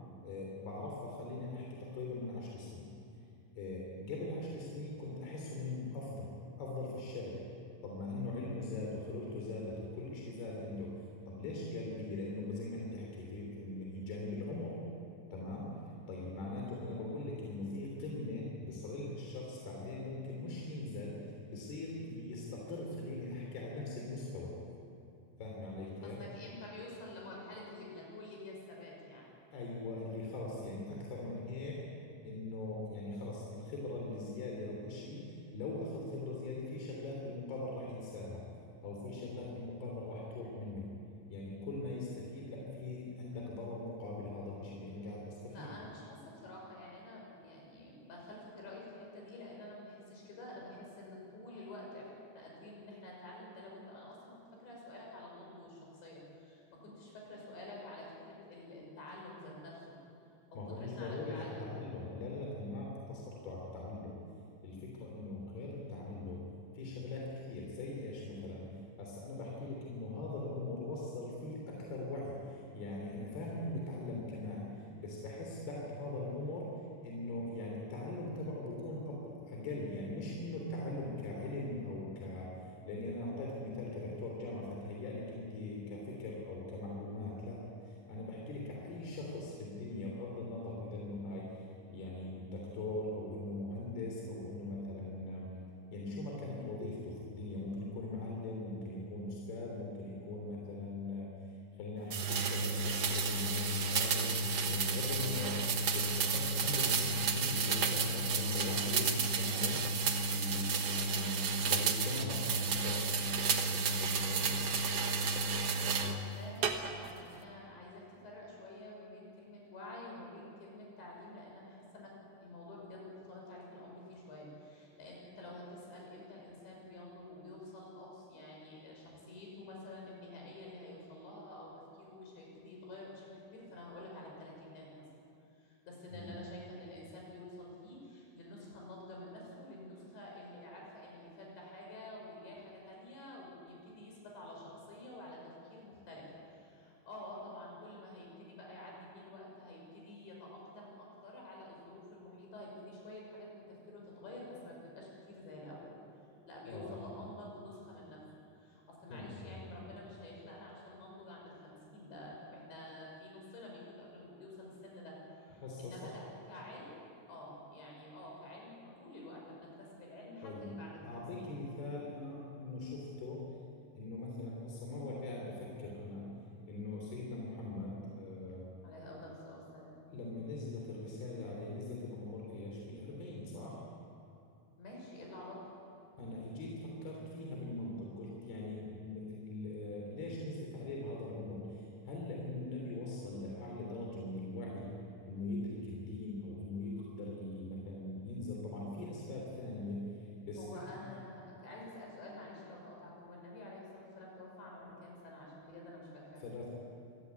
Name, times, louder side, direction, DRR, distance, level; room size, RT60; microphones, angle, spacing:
voice 1, 0.2-2.9 3.6-6.3 6.6-7.4 7.8-11.0 11.3-14.8 15.3-15.8 16.1-24.5 25.4-26.2 29.5-31.8 32.2-38.4 38.8-40.9 41.3-45.7 60.6-64.2 64.6-66.5 66.7-68.7 69.0-95.5 95.9-101.3 101.8-105.6 105.9-109.9 110.3-113.0 113.6-114.5 136.1-136.3 156.7-157.2 159.1-159.8 165.6-166.1 170.4-170.8 171.0-173.5 173.9-176.3 176.6-178.6 180.1-183.8 186.2-194.9 195.2-200.6 201.0-201.1 206.4-206.7, left 2 dB, 65° left, -2 dB, 5.2 m, -41 dB
voice 2, 26.0-29.3 45.4-60.0 60.5-61.7 115.3-131.7 132.0-135.0 135.5-155.9 156.5-158.2 158.6-171.5 178.8-180.0 184.8-185.6 200.6-206.4, left 1 dB, 85° left, -2 dB, 8.3 m, -49 dB
sound 1, 102.1-116.2 116.6-117.2, right 4 dB, 75° right, 1.4 m, -32 dB
26.0 x 17.0 x 9.8 m, 2.6 s
omnidirectional pair, 5.0 m